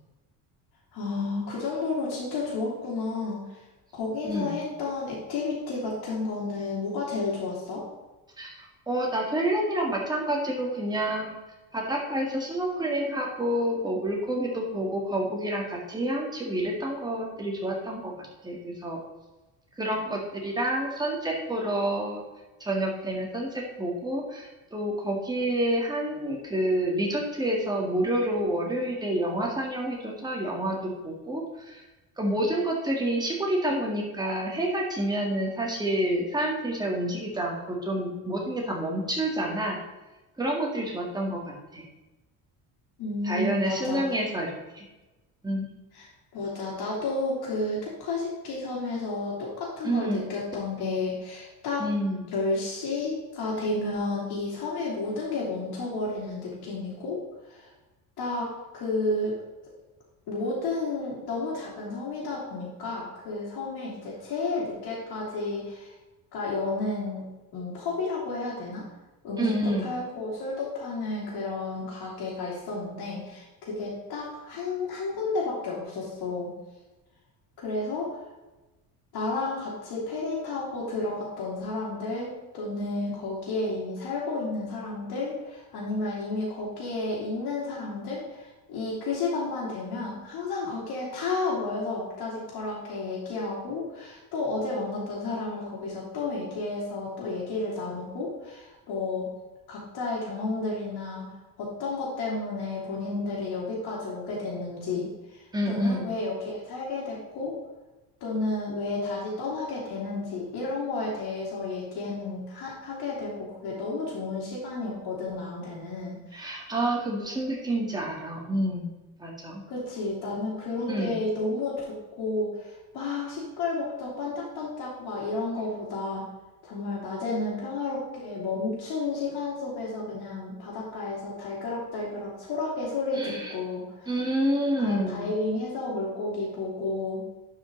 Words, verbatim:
아, 그 정도로 진짜 좋았구나. 거기서 음. 했던 액티비티 같은 거는 뭐가 제일 좋았어? 어, 나도 헬렌이랑 마찬가지로 그냥 바닷가에서 스노클링하고 뭐 물고기도 보고 거북이랑 같이 헤엄치고 이랬던 것들이 좋았던 것 같아. 그래서 그런 것들이랑 선셋 보러 저녁 되면 선셋 보고 또 거기에 한 그 리조트에서 무료로 월요일에 영화 상영해줘서 영화도 보고 그러니까 모든 것들이 시골이다 보니까 해가 지면은 사실 사람들이 잘 움직이지 않고 좀 모든 게 다 멈추잖아. 그런 것들이 좋았던 것 같아. 음, 자연을 맞아. 순응해서 이렇게. 응, 맞아. 나도 그 토카시키 섬에서 똑같은 걸 응, 느꼈던 게 딱 응, 열 시가 되면 이 섬의 모든 게 멈춰버리는 느낌이고 딱 그 모든 너무 작은 섬이다 보니까 그 섬에 이제 제일 늦게까지가 여는 음, 펍이라고 해야 되나? 응, 음식도 응, 팔고 술도 파는 그런 가게가 있었는데 그게 딱 한, 한 군데밖에 없었어. 그래서 나랑 같이 페리 타고 들어갔던 사람들 또는 거기에 이미 살고 있는 사람들 아니면 이미 거기에 있는 사람들 이 그 시간만 되면 항상 거기에 다 모여서 왁자지껄하게 얘기하고 또 어제 만났던 사람을 거기서 또 얘기해서 또 얘기를 나누고 뭐 각자의 경험들이나 어떤 것 때문에 본인들이 여기까지 오게 됐는지 응, 또는 응. 왜 여기에 살게 됐고 또는 왜 다시 떠나게 되는지 이런 거에 대해서 얘기는 하, 하게 되고 그게 너무 좋은 시간이었거든 나한테는. 아, 그 무슨 느낌인지 알아. 응, 맞아. 그치 나는 그런 응, 게 너무 좋고 막 시끌벅적 반짝반짝 막 이런 거보다 정말 낮에는 평화롭게 멈춘 시간 속에서 그냥 바닷가에서 달그락달그락 소라게 소리 듣고 가, 음. 다이빙해서 물고기 보고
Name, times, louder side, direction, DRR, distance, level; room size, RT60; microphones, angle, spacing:
voice 1, 0.9-3.6 3.9-7.8 43.0-44.0 45.9-46.1 46.3-51.8 52.3-57.2 57.5-57.7 58.2-59.4 60.3-65.9 66.3-67.2 67.5-68.9 69.2-76.5 77.6-78.2 79.1-99.3 99.7-101.3 101.6-107.5 108.2-116.6 119.7-126.3 126.6-134.1 134.8-137.2, left 3 dB, 70° left, -9 dB, 3.2 m, -32 dB
voice 2, 8.4-11.4 11.7-18.1 18.4-19.0 19.8-22.2 22.6-31.8 32.2-39.8 40.4-41.4 41.7-41.8 43.2-44.8 45.4-45.7 49.8-50.2 51.8-52.2 69.4-69.9 105.5-106.1 116.3-118.9 119.2-119.6 120.9-121.2 133.1-133.5 134.1-135.3, right 1 dB, 10° right, -1 dB, 2.0 m, -28 dB
11.5 x 5.6 x 4.0 m, 1.1 s
cardioid pair, 135°, 40 cm